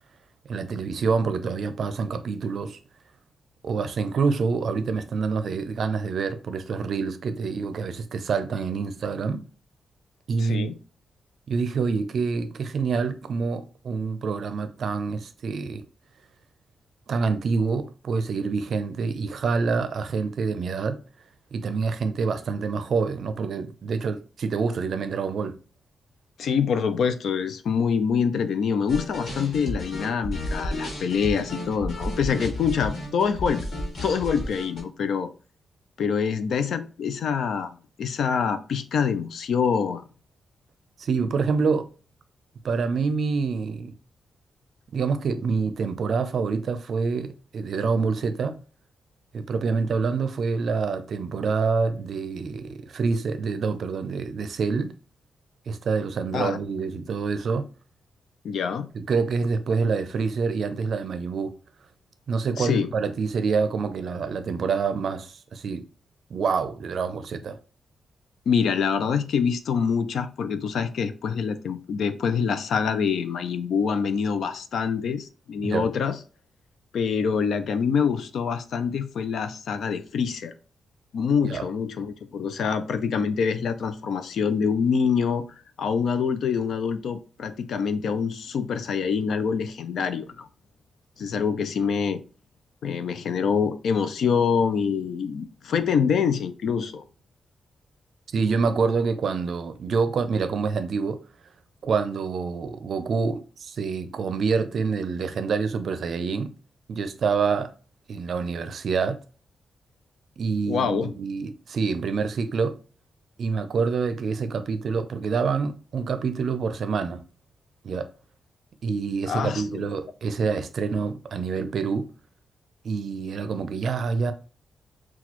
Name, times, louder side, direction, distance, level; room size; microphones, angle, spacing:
voice 1, 0.5-2.8 3.6-9.4 10.3-10.7 11.5-15.8 17.1-21.0 21.5-25.6 41.0-41.9 42.6-43.9 44.9-48.6 49.3-54.9 55.7-57.7 58.9-61.5 62.3-65.8 66.3-67.6 75.6-75.9 81.4-81.6 98.3-101.2 101.8-106.5 106.9-107.7 108.1-109.2 110.4-112.8 113.4-117.2 117.8-118.1 118.8-122.1 122.8-124.3, right 5 dB, 55° right, 0.5 m, -26 dB
voice 2, 10.4-10.7 26.4-33.7 34.0-35.3 36.0-37.7 38.0-40.0 56.3-56.6 58.4-58.9 62.6-62.9 68.5-76.2 76.9-80.5 81.1-85.4 85.8-90.5 91.2-92.2 92.8-97.0 110.7-111.1 119.3-119.9, left 6 dB, 70° left, 0.4 m, -25 dB
sound 1, 28.9-34.8, left 1 dB, 55° left, 1.7 m, -32 dB
6.0 x 2.3 x 2.9 m
wide cardioid pair, 160°, 0 cm